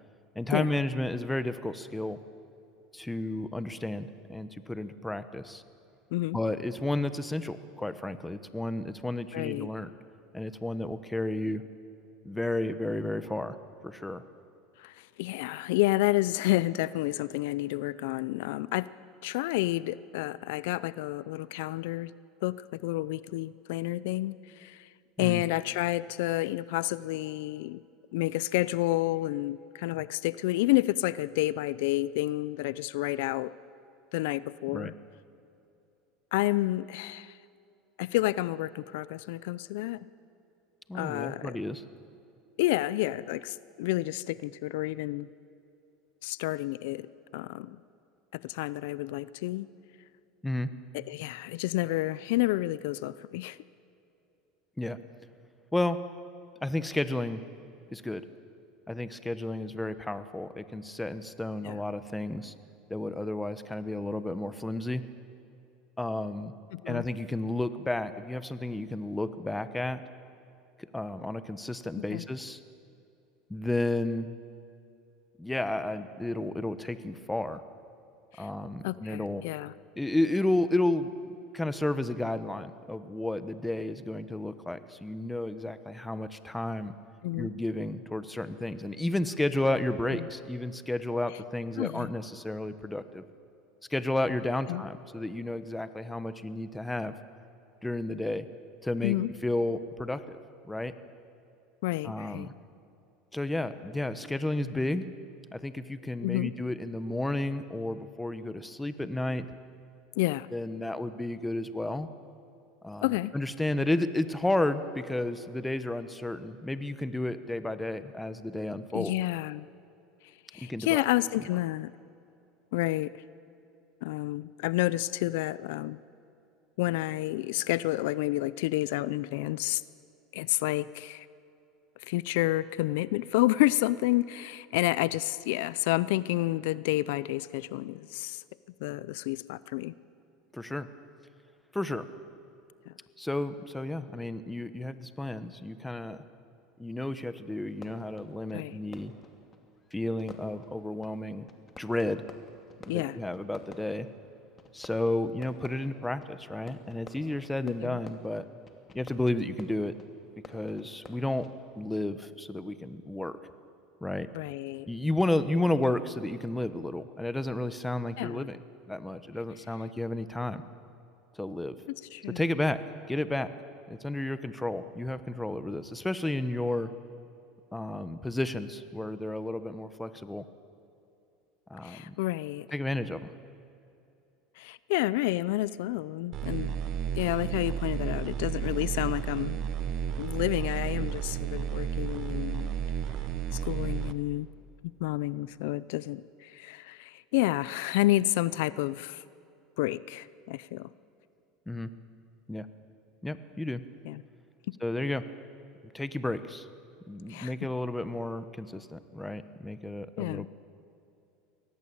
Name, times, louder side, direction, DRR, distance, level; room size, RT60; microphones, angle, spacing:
voice 1, 0.3-2.2 2.9-5.6 6.3-9.9 10.3-11.6 12.2-13.6 13.8-14.2 25.2-25.4 34.7-34.9 40.9-41.8 50.4-50.7 54.8-55.0 55.7-56.0 56.6-57.4 57.9-58.2 58.9-62.5 62.9-65.0 66.0-66.5 66.9-70.0 70.9-72.6 73.5-74.3 75.4-77.6 78.4-79.5 80.0-86.9 87.3-93.2 93.9-97.1 97.8-98.5 98.8-99.1 99.4-100.4 100.6-100.9 102.0-102.5 103.3-105.0 105.5-109.5 110.5-112.1 112.8-119.1 120.6-121.0 140.5-140.9 141.7-142.1 143.2-146.2 146.8-149.1 149.9-151.5 151.8-152.2 152.9-154.1 154.7-158.4 158.9-159.9 160.5-161.5 161.8-163.3 164.0-164.3 164.9-168.6 168.9-170.6 171.3-171.7 172.3-172.8 173.1-173.5 173.9-176.9 177.7-180.5 181.7-182.1 182.7-183.3 201.7-201.9 202.5-202.7 203.2-203.8 204.8-205.2 205.9-206.7 207.1-210.5, left 1 dB, 5° left, 12 dB, 1.1 m, -32 dB
voice 2, 9.3-9.7 14.8-18.9 19.2-22.1 22.4-24.9 25.2-27.8 28.1-33.5 34.1-34.9 36.3-37.4 38.0-40.1 40.9-41.6 42.6-45.3 46.2-47.1 47.3-47.8 48.3-49.7 50.9-53.6 61.6-61.8 66.7-67.0 72.1-72.2 78.3-78.5 78.8-79.7 87.2-87.5 90.1-90.3 91.8-92.1 94.7-94.8 99.0-99.3 101.8-102.5 106.2-106.5 110.2-110.5 113.0-113.3 118.9-119.7 120.5-121.9 122.7-123.2 124.0-126.0 126.8-129.8 130.3-131.3 132.0-138.4 138.8-139.9 142.9-143.0 148.5-148.8 152.9-153.2 157.6-158.0 164.3-164.9 168.2-168.5 171.9-172.5 181.8-182.7 184.6-186.7 187.1-189.6 190.2-192.7 193.5-194.5 195.0-199.2 199.8-200.9 204.0-204.2 207.3-207.5 210.2-210.5, left 17 dB, 80° left, 19 dB, 0.5 m, -30 dB
Fireworks, 147.7-161.9, left 3 dB, 25° left, 2.5 m, -52 dB
sound 1, 186.3-194.1, right 9 dB, 50° right, 1.2 m, -32 dB
23.0 x 18.0 x 8.8 m, 2.7 s
supercardioid pair, 120°, 0 cm